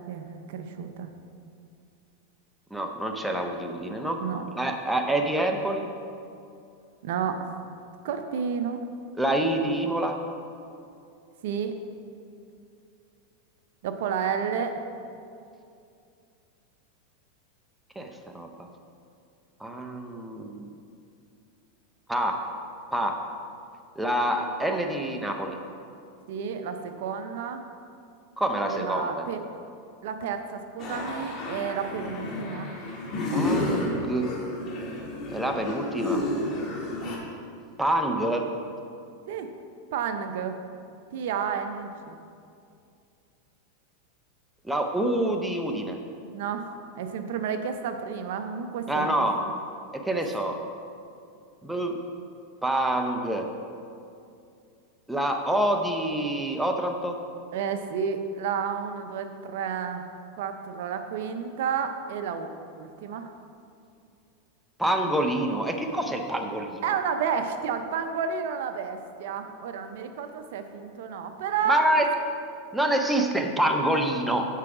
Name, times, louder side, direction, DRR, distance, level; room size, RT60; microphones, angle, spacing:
voice 1, 0.1-1.1 4.2-4.4 7.0-7.5 8.0-8.8 11.4-11.8 13.8-14.8 26.3-27.6 28.7-29.4 30.0-32.7 37.0-37.1 39.3-39.5 39.9-40.6 41.1-42.2 46.3-49.3 57.5-60.1 60.4-62.5 62.8-63.3 66.8-71.8, right 7 dB, 70° right, 7 dB, 0.6 m, -31 dB
voice 2, 2.7-4.2 4.5-5.9 9.2-10.2 18.0-18.5 19.6-20.7 22.1-22.4 22.9-23.1 24.0-25.6 28.4-29.3 33.3-34.3 35.3-36.2 37.8-38.4 44.6-46.0 48.9-49.4 50.1-50.6 51.6-52.0 52.6-53.5 55.1-57.2 64.8-66.8 71.7-72.1 72.7-74.5, right 1 dB, 5° right, 3 dB, 0.6 m, -26 dB
sound 1, 30.8-37.2, left 2 dB, 35° left, 1.5 m, -31 dB
8.3 x 4.8 x 4.9 m, 2.5 s
supercardioid pair, 135°, 0 cm